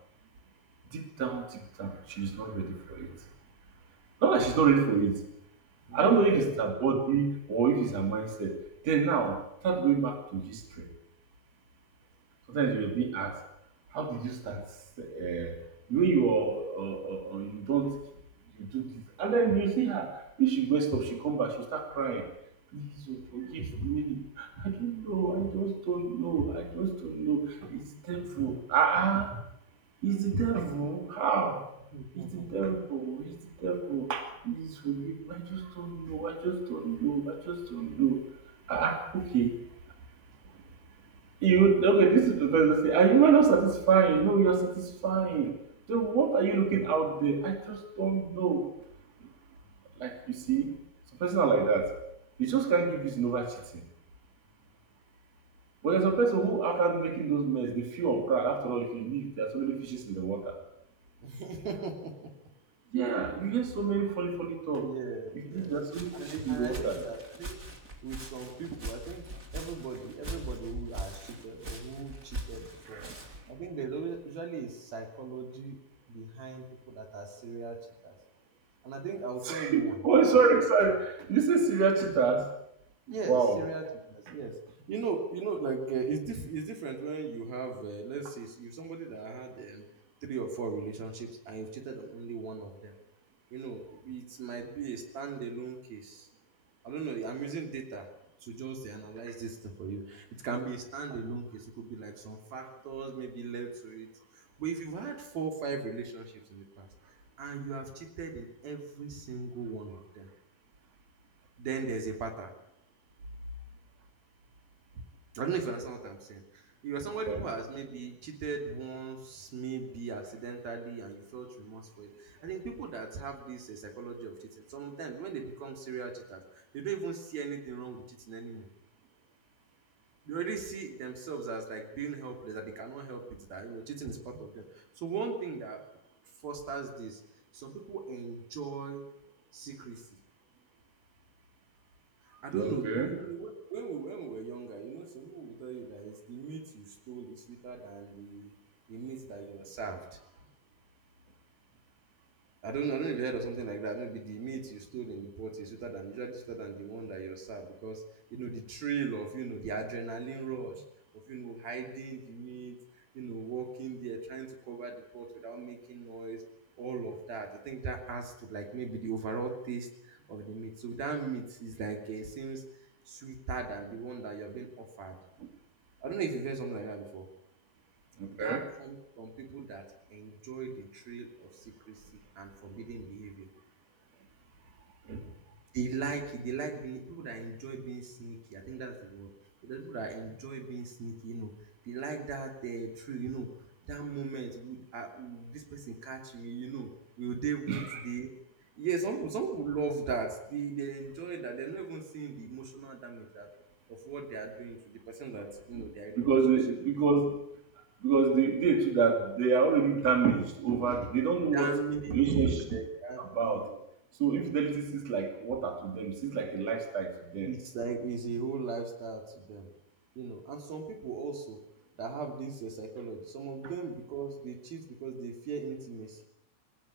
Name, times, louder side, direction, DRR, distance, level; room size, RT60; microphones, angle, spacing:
voice 1, 0.9-3.1 4.2-5.2 5.9-8.6 8.8-9.4 9.6-10.9 12.5-13.4 13.9-14.6 15.0-15.6 15.9-17.9 18.6-22.3 22.7-29.4 30.0-31.6 32.2-33.3 33.6-38.2 38.7-39.5 41.4-45.6 45.9-48.7 50.0-50.7 51.2-51.9 52.4-53.6 55.8-60.5 62.9-64.9 65.3-67.0 72.9-73.1 79.4-82.5 83.3-83.6 117.3-117.4 142.5-143.1 178.2-178.6 185.1-185.2 197.7-198.0 205.7-205.8 206.2-207.3 208.0-211.7 212.1-212.8 213.2-213.7 214.2-217.5, right 6 dB, 40° right, 4 dB, 3.3 m, -27 dB
voice 2, 5.9-6.6 31.9-32.5 61.2-62.3 64.7-65.7 66.1-67.6 68.0-73.0 73.5-75.8 76.1-78.2 78.8-80.0 83.1-89.9 90.2-92.9 93.5-96.3 96.8-98.1 98.4-104.1 104.3-106.9 107.4-110.3 111.6-112.5 115.3-128.7 130.3-135.8 136.4-137.2 137.5-139.0 139.5-140.1 142.4-148.6 148.9-150.2 152.6-158.0 158.3-160.8 161.3-162.8 163.1-166.4 166.8-172.6 173.1-175.2 176.0-177.3 178.3-179.9 180.1-182.0 182.4-183.5 185.7-189.3 189.6-191.5 191.8-193.5 193.8-196.9 197.2-198.3 198.8-203.5 203.9-206.6 211.5-213.8 217.4-219.7 220.2-221.6 222.0-226.2, right 5 dB, 60° right, 4 dB, 4.7 m, -38 dB
Walk footsteps, 65.6-73.5, right 1 dB, 20° right, 3.4 m, -42 dB
23.0 x 19.0 x 8.6 m, 0.77 s
omnidirectional pair, 5.0 m